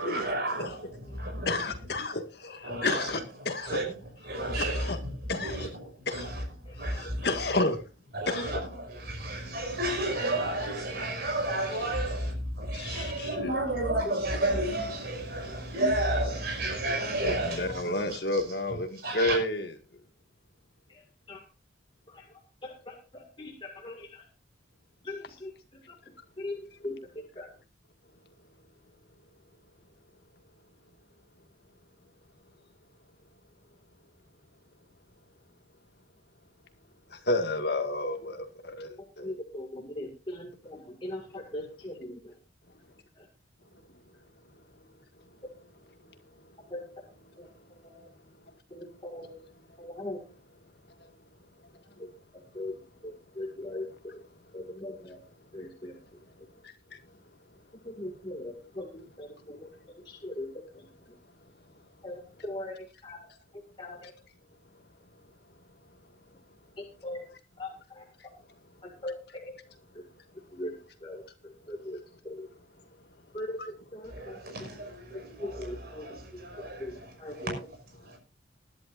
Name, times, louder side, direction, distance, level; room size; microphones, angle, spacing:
voice 1, 0.0-0.7 2.6-3.2 3.7-3.8 4.3-4.9 5.4-5.7 6.1-6.3 6.8-6.9 7.5-7.6 8.1-8.6 9.2-12.3 12.7-17.8 19.0-19.4 74.8-74.9 76.6-76.7, right 1 dB, 55° right, 5.8 m, -30 dB
voice 2, 1.5-3.2 3.5-3.8 4.6-5.0 5.3-5.7 6.1-6.3 6.8-7.8 8.3-8.5 12.7-13.5 17.2-19.7 37.3-39.3 73.6-73.7, left 2 dB, 60° left, 1.9 m, -31 dB
voice 3, 22.6-24.3 25.0-25.5 26.4-26.9 27.4-27.5 39.0-42.3 43.2-43.3 46.7-46.8 47.4-47.5 47.8-48.1 48.7-49.4 49.8-50.2 52.0-52.1 52.5-52.7 53.0-53.9 54.5-55.2 55.5-56.0 57.8-59.7 60.1-60.5 62.0-63.2 63.5-64.1 66.8-67.2 67.6-67.7 67.9-68.0 68.8-69.5 70.5-70.7 71.0-72.0 72.2-72.5 73.3-74.4 75.1-76.2 76.6-77.6, left 1 dB, 25° left, 2.1 m, -40 dB
20.5 x 11.0 x 2.6 m
head